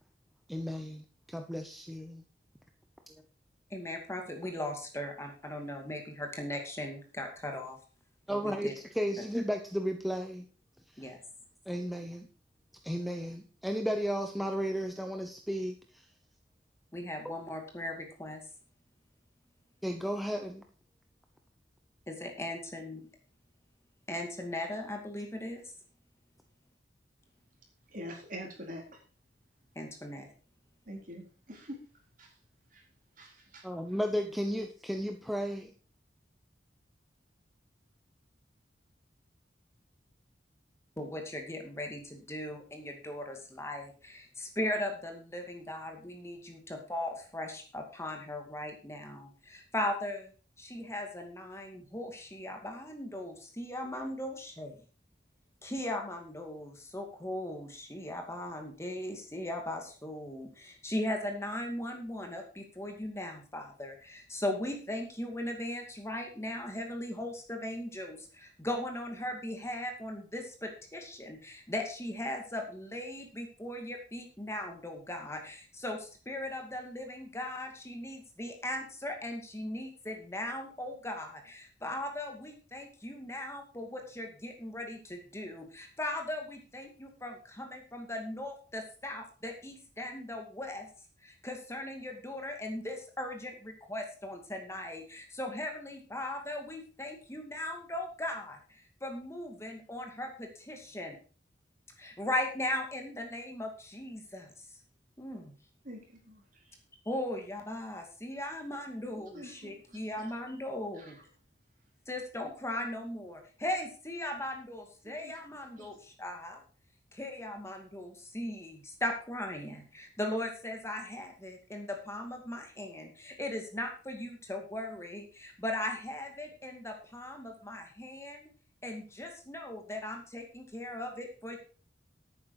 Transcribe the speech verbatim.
Amen. God bless you. Amen. Prophet, we lost her. I, I don't know. Maybe her connection got cut off. All right. It's okay. So get back to the replay. Yes. Amen. Amen. Anybody else, moderators, that want to speak? We have one more prayer request. Okay, go ahead. Is it Anton, Antonetta, I believe it is? Yeah, Antoinette. Antoinette. Thank you. Uh, Mother, can you can you pray? For what you're getting ready to do in your daughter's life. Spirit of the living God, we need you to fall fresh upon her right now. Father, she has a nine. Hoshiabando siamando she. Kiamando soko shiabande siabaso. She has a nine one one up before you now, Father. So we thank you in advance right now, heavenly host of angels, going on her behalf on this petition that she has up laid before your feet now, oh God. So Spirit of the living God, she needs the answer and she needs it now, oh God. Father, we thank you now for what you're getting ready to do. Father, we thank you for coming from the north, the south, the east, and the west concerning your daughter and this urgent request on tonight. So Heavenly Father, we thank you now, oh God, for moving on her petition right now in the name of Jesus. Mm. Thank you. Oh, yaba, siamando, shekiamando. Sis, don't cry no more. Hey, siamando, seamando, sha. Stop crying. The Lord says, I have it in the palm of my hand. It is not for you to worry, but I have it in the palm of my hand. And just know that I'm taking care of it for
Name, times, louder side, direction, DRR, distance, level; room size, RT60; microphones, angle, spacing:
voice 1, 0.5-2.2 3.1-3.2 8.3-10.4 10.9-11.1 11.7-12.3 12.8-16.1 17.2-17.3 19.8-20.6 33.6-35.7, equal, ahead, 4 dB, 0.9 m, -34 dB
voice 2, 3.7-7.8 8.3-8.7 11.0-11.2 16.9-18.4 22.1-23.1 24.1-25.6 29.8-30.3 41.0-50.3 50.6-54.8 55.6-90.9 91.2-101.2 102.0-104.5 105.2-105.5 107.1-111.2 112.1-116.6 117.1-128.5 128.8-131.6, left 1 dB, 15° left, 3 dB, 2.2 m, -38 dB
voice 3, 27.9-29.0 30.9-31.8 32.2-32.3 32.7-32.8 33.2-33.7 105.8-106.8 109.2-110.3 110.9-111.2 115.0-115.4 115.8-115.9, equal, 50° right, 1 dB, 4.2 m, -46 dB
11.0 x 9.1 x 4.8 m, 0.38 s
head